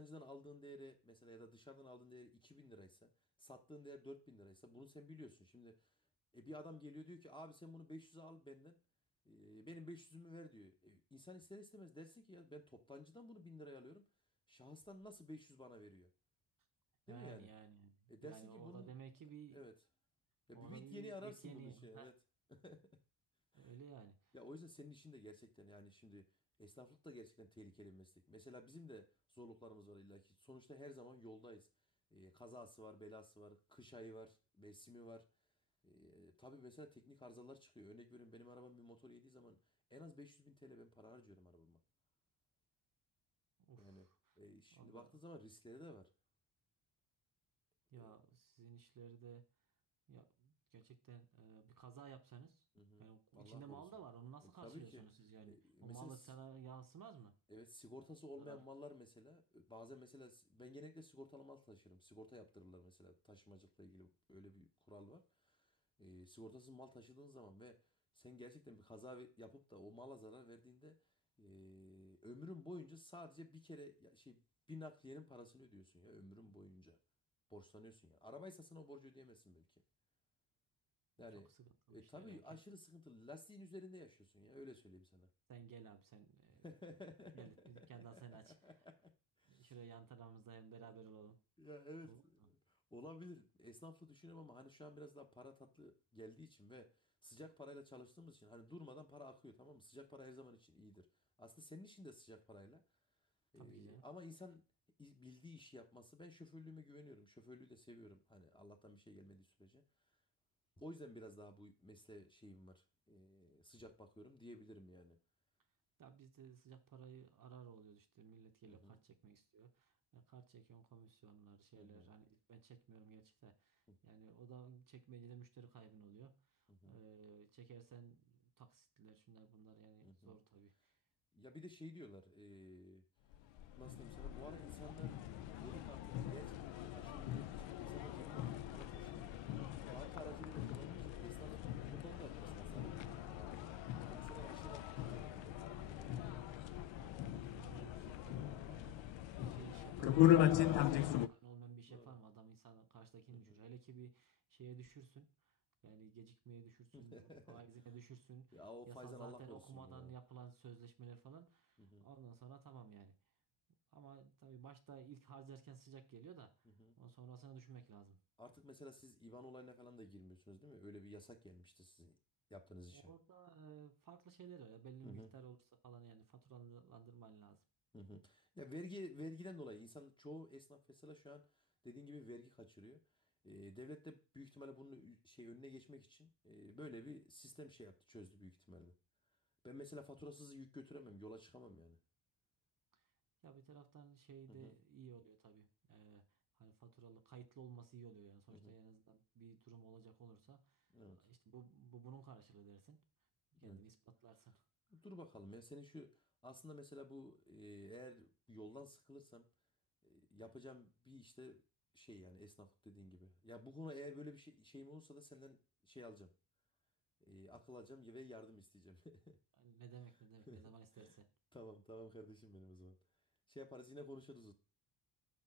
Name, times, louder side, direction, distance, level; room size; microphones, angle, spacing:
voice 1, 0.0-3.1 3.4-5.9 6.3-8.8 9.2-14.0 14.5-16.1 17.1-17.5 18.1-18.9 19.5-19.7 20.5-22.1 22.5-22.8 23.5-23.8 24.3-26.3 26.6-29.0 29.3-31.7 32.1-35.2 35.8-39.6 39.9-41.8 43.8-44.1 44.4-46.1 47.9-48.1 52.8-53.8 54.6-55.0 55.5-56.1 57.5-65.7 66.0-67.8 68.1-71.0 71.4-74.4 74.7-77.0 77.5-79.6 81.2-81.5 81.9-85.3 86.6-88.2 88.6-89.1 89.4-89.7 90.8-90.9 91.6-96.9 97.2-101.1 101.4-102.8 103.5-104.6 105.0-109.8 110.8-115.2 118.6-119.0 121.7-122.1 126.7-127.0 130.0-130.4 131.3-133.0 133.8-135.2 135.5-139.4 139.8-143.5 144.0-146.3 151.9-152.1 153.3-153.6 156.9-157.6 158.5-160.1 161.8-162.1 166.8-167.0 168.4-172.2 172.5-173.1 175.0-175.3 177.9-183.0 183.4-188.9 189.6-192.0 194.5-194.8 198.5-198.7 200.9-201.2 203.5-203.8 204.9-209.5 210.0-211.6 211.9-215.6 215.8-216.3 217.3-219.4 220.5-220.6 220.9-221.2 221.5-223.0 223.5-224.5, left 1 dB, 10° left, 0.8 m, -55 dB
voice 2, 17.1-19.6 20.5-22.1 23.5-24.4 43.6-44.4 44.7-45.1 47.9-49.4 50.1-52.6 53.0-57.3 58.4-58.6 81.3-82.4 85.5-86.7 87.3-88.5 89.5-91.4 92.1-92.5 103.5-104.0 116.0-130.9 147.0-149.0 149.4-150.3 150.7-155.6 155.8-158.6 158.9-163.1 163.9-166.5 167.0-168.2 172.9-175.6 175.8-177.6 193.4-196.2 196.6-200.9 201.2-203.0 203.6-204.0 204.2-204.6 219.6-221.3, right 7 dB, 45° right, 0.8 m, -57 dB
sound 1, 133.3-151.3, left 12 dB, 70° left, 0.5 m, -39 dB
5.4 x 4.4 x 5.4 m
cardioid pair, 100°, 47 cm